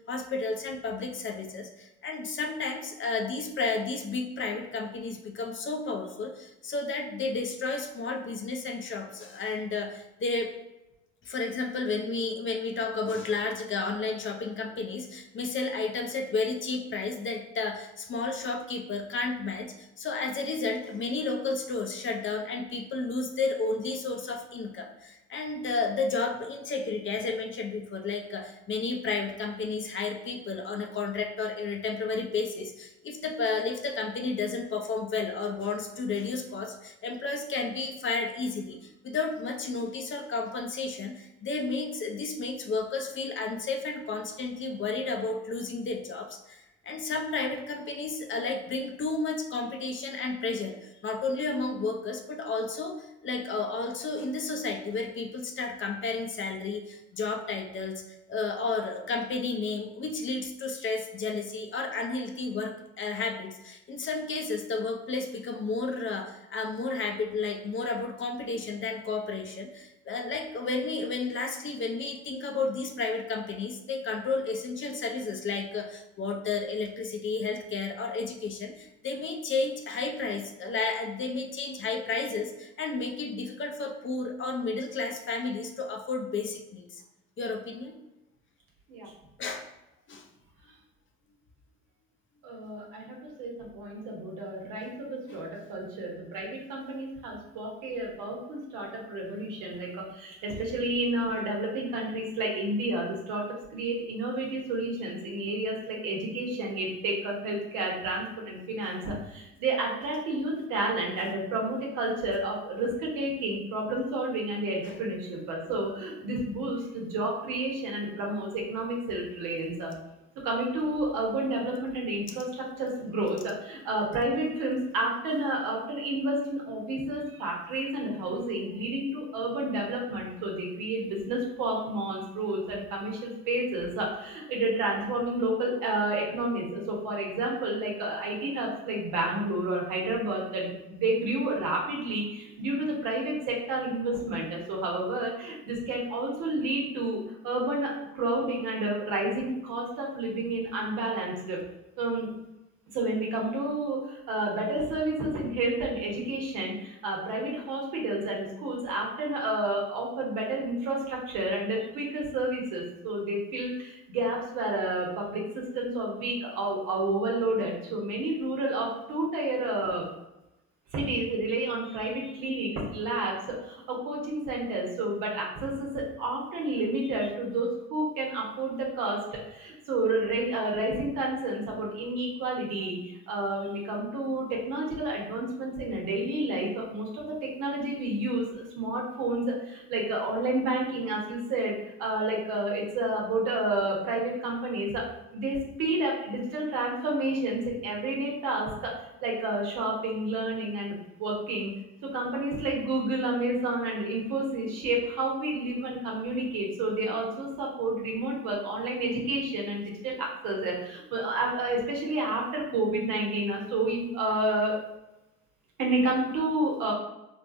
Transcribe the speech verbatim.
hospitals, and public services. And sometimes uh, these pri- these big private companies become so powerful so that they destroy small business and shops, and uh, they, for example, when we when we talk about large ga- online shopping companies may sell items at very cheap price that uh, small shopkeeper can't match. So as a result, many local stores shut down and people lose their only source of income. And uh, the job insecurity, as I mentioned before, like uh, many private companies hire people on a contract or in a temporary basis. If the uh, if the company doesn't perform well or wants to reduce costs, employees can be fired easily without much notice or compensation. They makes this makes workers feel unsafe and constantly worried about losing their jobs. And some private companies uh, like bring too much competition and pressure, not only among workers but also like uh, also in the society, where people start comparing salary, job titles, uh, or company name, which leads to stress, jealousy, or unhealthy work uh, habits. In some cases, the workplace become more uh, uh, more habit like more about competition than cooperation. Uh, like when we when lastly when we think about these private companies, they control essential services like uh, water, electricity, healthcare, or education. They may change high price li- they may change high prices and make it difficult for poor or middle class families to afford basic needs. Your opinion? Yeah. Uh, I have to say some points about uh, rise of a startup culture. The private companies have sparked a powerful startup revolution, like uh, especially in uh, developing countries like India. The startups create innovative solutions in areas like education, edtech, uh, healthcare, transport, and finance. Uh, they attract youth talent and uh, promote a culture of risk taking, problem solving, and entrepreneurship. Uh, So this boosts job creation and promotes economic self reliance. So coming to urban development and infrastructure's growth, uh, private firms often uh, often invest in offices, factories, and housing, leading to urban development. So they create business park, malls, roads, and commercial spaces, uh, it is transforming local uh, economies. So, for example, like uh, I T hubs like Bangalore or Hyderabad, that they grew rapidly due to the private sector investment. So, however, this can also lead to urban crowding and a rising cost of living in unbalanced. Um, so when we come to uh, better services in health and education, uh, private hospitals and schools often uh, offer better infrastructure and uh, quicker services. So they fill gaps where uh, public systems are weak or, or overloaded. So many rural or two-tier uh, cities rely on private clinics, labs, or coaching centers. So, but access is often limited to those who can afford the cost. So, ri- uh, rising concerns about inequality. Uh, when we come to technological advancements in a daily life, uh, most of the technology we use, smartphones, like uh, online banking, as you said, uh, like uh, it's uh, about uh, private companies. Uh, they speed up digital transformations in everyday tasks like uh, shopping, learning, and working. So companies like Google, Amazon, and Infosys shape how we live and communicate. So they also support remote work, online education, and digital access, uh, well, uh, uh, especially after COVID nineteen. Uh, So if uh, and we come to uh,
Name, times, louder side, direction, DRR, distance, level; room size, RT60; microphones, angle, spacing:
voice 1, 0.0-10.5 11.2-58.0 58.3-87.0 87.4-88.0 89.4-89.7 90.1-90.3 95.3-95.5 114.8-114.9, left 4 dB, 40° left, 4 dB, 0.6 m, -32 dB
voice 2, 92.4-119.9 120.4-151.6 152.0-152.3 152.9-170.0 170.9-173.3 173.6-179.2 179.5-195.0 195.3-200.9 201.2-201.7 202.0-214.8 215.8-216.9, right 1 dB, 70° right, -1 dB, 1.1 m, -30 dB
3.5 x 2.5 x 2.6 m, 0.93 s
hypercardioid pair, 60°, 32 cm